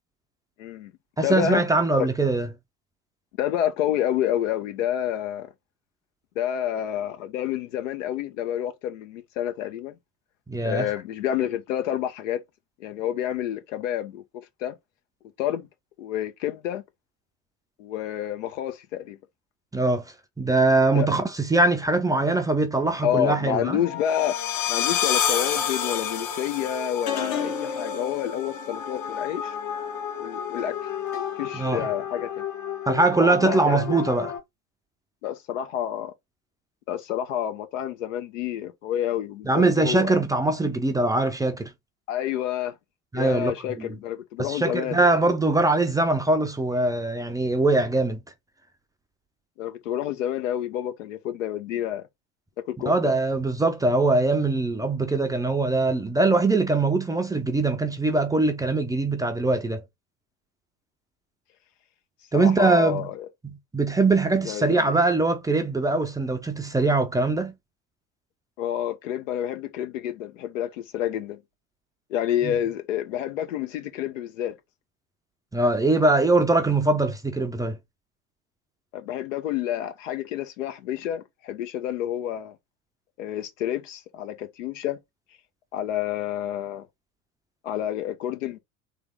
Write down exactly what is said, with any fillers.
إمم. ده حاسس إن أنا بقى سمعت عنه قبل كده ده. ده بقى قوي أوي، أوي، أوي. ده ده ده من زمان أوي، ده بقى له أكتر من مية سنة تقريبًا. آآ ياه! مش بيعمل غير تلات، أربع حاجات. يعني هو بيعمل كباب وكفتة وطرب وكبدة ومخاصي تقريبًا. آه، ده ده متخصص يعني في حاجات معيّنة فبيطلّعها كلّها آه، ما حلوة ها؟ عندوش بقى ما عندوش ولا طواجن ولا ملوخية ولا أي حاجة. هو هو السلطات والعيش وال والأكل، ما فيش آه، حاجة تاني. فالحاجة كلّها الصراحة تطلع يعني مضبوطة بقى. لأ الصراحة لأ الصراحة مطاعم زمان دي قوية أوي، ده عامل وبالذات زي هو. شاكر بتاع مصر الجديدة لو عارف شاكر. أيوه. أيوه اللي يا هو شاكر، ده أنا كنت بس باروحه شاكر زمان. ده برضه جرى عليه الزمن خالص ويعني وقع جامد. ده أنا كنت باروحه زمان أوي، بابا كان ياخدنا يودينا ناكل آه، كفتة. ده بالضبط هو أيام الأب كده كان هو ده ده الوحيد اللي كان موجود في مصر الجديدة، ما كانش في بقى كل الكلام الجديد بتاع دلوقتي ده. طب أنت الصراحة بتحب الحاجات يعني السريعة بقى اللي هو الكريب بقى والسندوتشات السريعة والكلام ده؟ آه كريب، أنا باحب الكريب جدًا، باحب الأكل السريع جدًا. يعني ز باحب آكله من سيتي كريب بالذات. آه، إيه بقى إيه أوردرك المفضل في سيتي كريب طيب؟ باحب آكل حاجة كده اسمها حبيشة. حبيشة ده اللي هو آآ ستريبس على كاتيوشا على على كوردن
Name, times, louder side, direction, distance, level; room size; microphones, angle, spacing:
voice 1, 0.6-0.9 1.2-1.6 2.0-2.1 3.4-5.5 6.4-9.9 10.6-12.4 12.8-14.2 14.6-14.7 15.4-15.7 16.0-16.8 17.8-19.2 20.9-21.1 23.0-24.4 24.7-29.5 30.2-30.7 31.4-32.4 33.2-33.8 35.2-36.1 36.9-40.2 42.1-42.7 43.1-45.0 49.6-52.0 52.7-53.1 62.3-63.3 64.4-64.9 68.6-71.4 72.1-74.5 78.9-82.6 83.2-85.0 85.7-86.9 87.6-88.6, left 11 dB, 60° left, 0.9 m, -29 dB
voice 2, 1.2-2.5 10.5-10.9 19.7-20.1 20.4-23.8 31.5-31.9 32.9-34.3 39.5-41.7 43.1-44.0 44.4-48.2 52.8-59.8 62.3-63.1 63.4-67.5 72.4-72.5 75.5-77.8, right 2 dB, 10° right, 0.6 m, -22 dB
sound 1, 23.8-34.4, left 8 dB, 45° left, 1.1 m, -30 dB
3.4 x 3.3 x 3.6 m
figure-of-eight pair, 70°, 43 cm